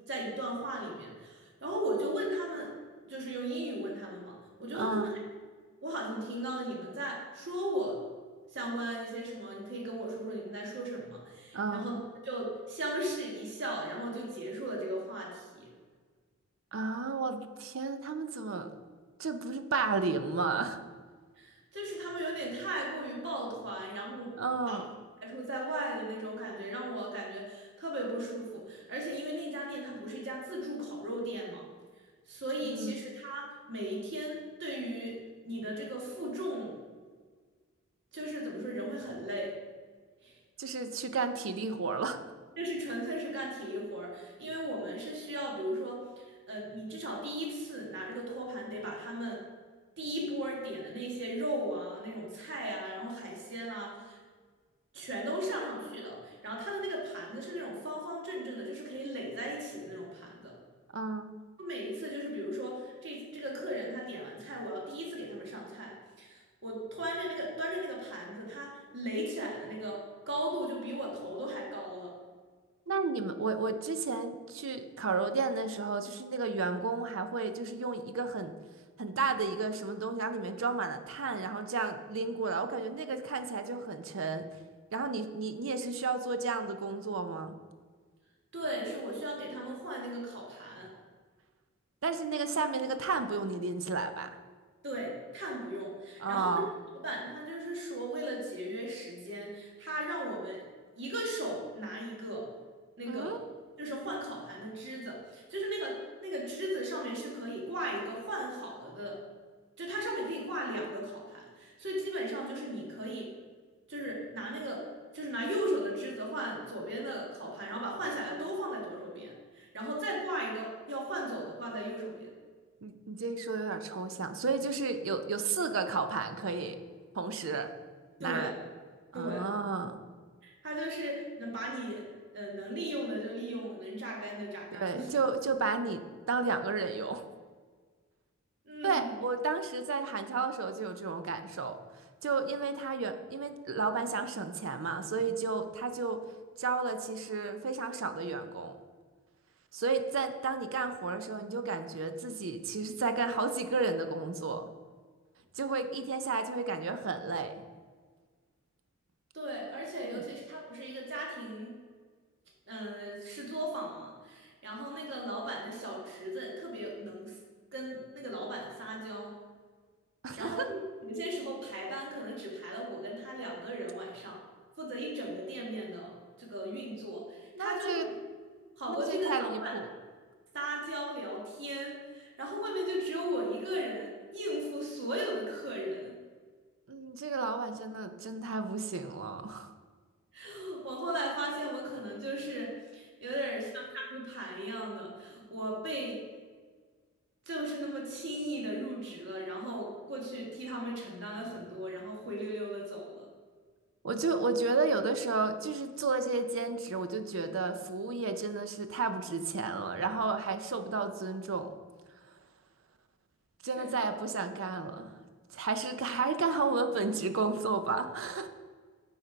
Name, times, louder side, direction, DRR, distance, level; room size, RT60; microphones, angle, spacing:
voice 1, 0.1-2.7 3.1-5.1 5.8-7.9 8.5-11.9 12.2-15.7 21.4-24.3 24.7-24.8 25.2-31.7 32.3-35.2 35.4-36.7 38.1-39.5 40.2-40.3 42.6-49.4 50.0-54.2 54.9-60.5 61.6-72.1 88.5-90.9 94.8-96.6 97.0-100.6 100.9-102.5 103.0-103.4 103.8-109.2 109.8-113.3 113.9-114.8 115.1-122.3 128.2-128.5 129.1-129.4 130.4-132.0 132.3-135.1 138.6-139.2 159.3-161.7 162.7-167.4 167.7-169.3 170.4-174.4 174.8-176.1 176.4-178.1 178.8-179.7 180.5-186.1 190.3-196.2 197.5-203.2 213.6-214.1, right 1 dB, 60° right, -2 dB, 1.6 m, -37 dB
voice 2, 4.7-5.1 11.5-11.9 16.7-18.7 19.2-20.8 24.4-24.9 32.6-32.9 40.6-42.2 60.9-61.3 72.9-78.5 79.0-84.5 84.9-87.6 92.0-94.4 96.2-96.7 103.1-103.4 122.8-126.8 127.1-127.7 128.2-128.5 129.1-130.0 134.7-136.0 136.3-137.2 138.8-141.8 142.2-146.2 146.6-148.8 149.7-154.7 155.6-157.6 160.0-160.2 170.2-170.7 177.5-178.1 179.1-179.9 186.9-189.7 204.0-211.7 213.6-215.1 215.5-218.5, right 4 dB, 75° right, 9 dB, 0.6 m, -32 dB
8.8 x 4.3 x 4.6 m, 1.5 s
head